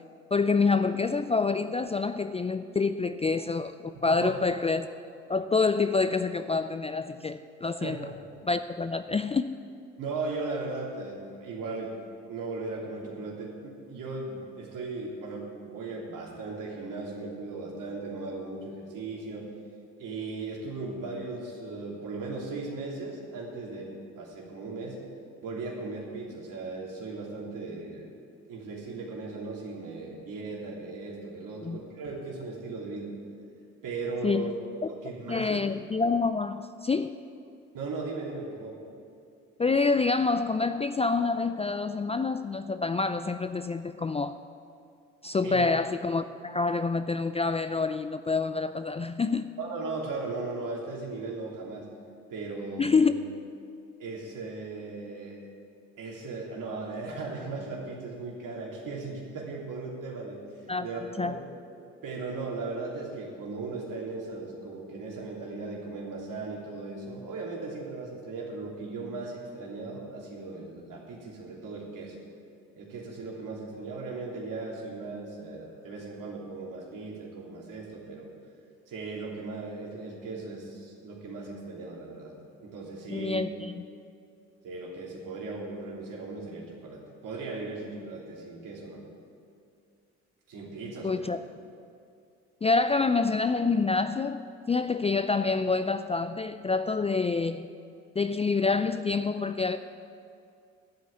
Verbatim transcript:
Porque mis hamburguesas favoritas son las que tienen triple queso o cuádruple o todo el tipo de queso que puedan tener, así que lo siento. Bye chocolate. No, yo la verdad, eh, igual no volver a comer chocolate. Yo estoy, bueno, voy a bastante al gimnasio, me cuido bastante, no hago mucho ejercicio. Y estuve varios, eh, por lo menos seis meses antes de, hace como un mes, volví a comer pizza. O sea, soy bastante inflexible con eso, ¿no? Si me dieta, que esto, que lo otro. Creo que es un estilo de vida. Pero Sí. lo que más... Eh, digamos, ¿sí? No, no, dime, dime, por favor. Pero yo digo, digamos, comer pizza una vez cada dos semanas no está tan malo, siempre te sientes como súper, Sí. así como que acabas de cometer un grave error y no puede volver a pasar. No, no, no, claro, no, no, no, hasta ese nivel no, jamás. Pero es, eh, es, eh, no, además la pizza es muy cara aquí, así que también por un tema de, Ah, de ahorro. pucha. Pero no, la verdad es que cuando uno está en esas, como que en esa mentalidad de comer más sano y todo eso, obviamente siempre vas a extrañar, pero lo que yo más he extrañado ha sido el- la pizza y sobre todo el queso. El queso ha sido lo que más he extrañado. Obviamente ya soy más, eh, de vez en cuando como más pizza, como más esto, pero sí, lo que más, el, el queso es lo que más he extrañado, la verdad. Entonces sí, Bien. sí, lo que se podría uno renunciar a uno sería el chocolate. Podría vivir sin chocolate, sin queso, ¿no? Sin pizza sobre Pucha. todo. Y ahora que me mencionas el gimnasio, fíjate que yo también voy bastante, trato de, de equilibrar mis tiempos porque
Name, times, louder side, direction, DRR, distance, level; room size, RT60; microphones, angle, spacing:
voice 1, 0.3-4.9 5.3-8.0 8.4-9.5 31.6-31.8 34.2-34.5 35.3-37.1 39.6-44.4 45.2-49.5 52.8-53.1 60.7-60.9 61.2-61.4 83.1-83.8 91.0-91.4 92.6-97.7 98.2-99.8, left 4 dB, 15° left, 11 dB, 0.4 m, -27 dB
voice 2, 4.0-4.3 7.8-8.2 10.0-11.9 12.3-19.5 20.0-23.9 24.2-25.0 25.4-28.1 28.5-33.1 33.8-34.5 34.9-35.6 37.7-38.8 45.4-45.6 49.6-51.9 52.3-53.1 54.0-55.4 56.0-61.3 62.0-72.2 72.8-78.3 78.9-82.3 82.6-83.4 84.6-89.0 90.5-91.3, right 3 dB, 60° right, -2 dB, 3.3 m, -37 dB
11.5 x 8.3 x 9.0 m, 2.5 s
hypercardioid pair, 55°, 36 cm